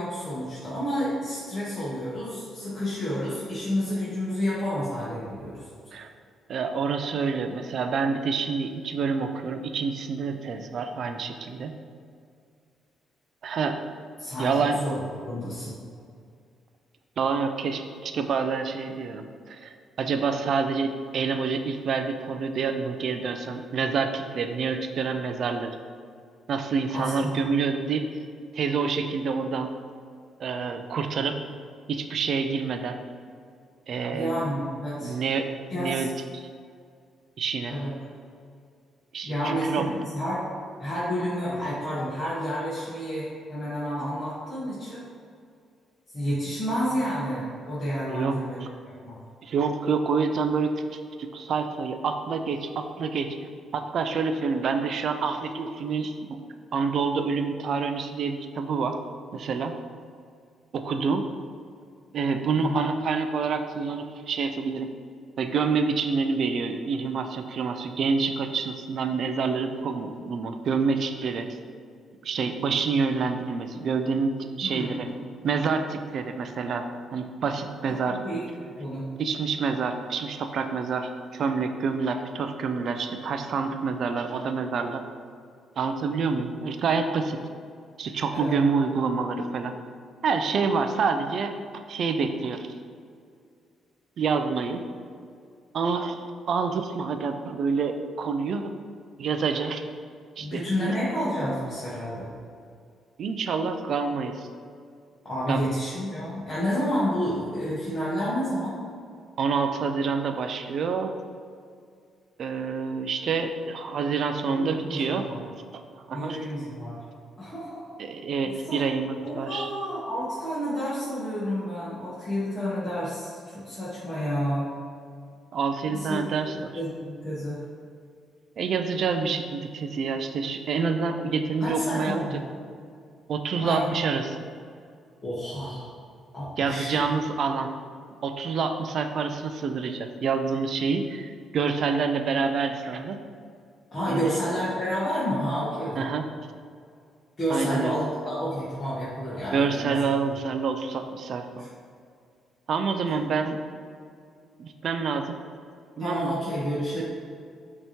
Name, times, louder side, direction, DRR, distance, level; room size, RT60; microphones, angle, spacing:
voice 1, 0.0-5.6 14.2-15.0 15.3-15.7 26.9-27.4 34.1-35.2 35.7-36.0 37.7-37.9 39.2-40.5 40.8-45.0 46.1-48.6 49.0-49.2 62.5-62.9 74.6-75.2 78.2-79.1 88.3-88.6 100.4-102.3 105.2-108.8 114.6-115.5 116.1-117.0 117.4-118.0 118.7-118.8 119.2-124.7 125.9-126.2 126.7-127.6 131.6-132.4 133.6-133.9 135.2-135.9 136.3-137.0 143.9-146.1 147.4-150.0 151.6-151.7 156.0-157.0, equal, 30° left, -10 dB, 1.2 m, -30 dB
voice 2, 6.5-11.7 13.4-13.8 14.4-14.8 17.2-25.8 26.5-28.0 28.5-29.7 30.4-31.4 31.9-33.0 33.9-34.4 35.0-36.1 36.3-36.5 37.4-37.8 39.1-39.9 48.1-48.7 49.4-53.4 53.7-56.4 56.7-59.0 59.3-59.8 60.7-61.3 62.1-64.9 65.4-71.5 72.2-75.1 75.4-78.2 79.2-85.0 85.8-87.4 88.0-89.7 90.2-91.5 91.9-92.7 94.2-94.8 95.7-98.6 99.2-99.8 100.4-100.9 103.2-104.5 105.5-105.6 109.4-111.1 112.4-115.3 115.7-115.8 116.1-116.4 118.0-119.7 125.5-126.7 128.6-132.2 133.3-134.4 136.6-137.7 138.2-143.2 144.1-144.4 146.0-146.3 147.5-148.0 149.5-151.7 152.7-153.6 154.6-155.4 156.0-156.3, right 5 dB, 60° right, 7 dB, 0.3 m, -27 dB
5.4 x 2.9 x 2.9 m, 2.2 s
cardioid pair, 90°, 0 cm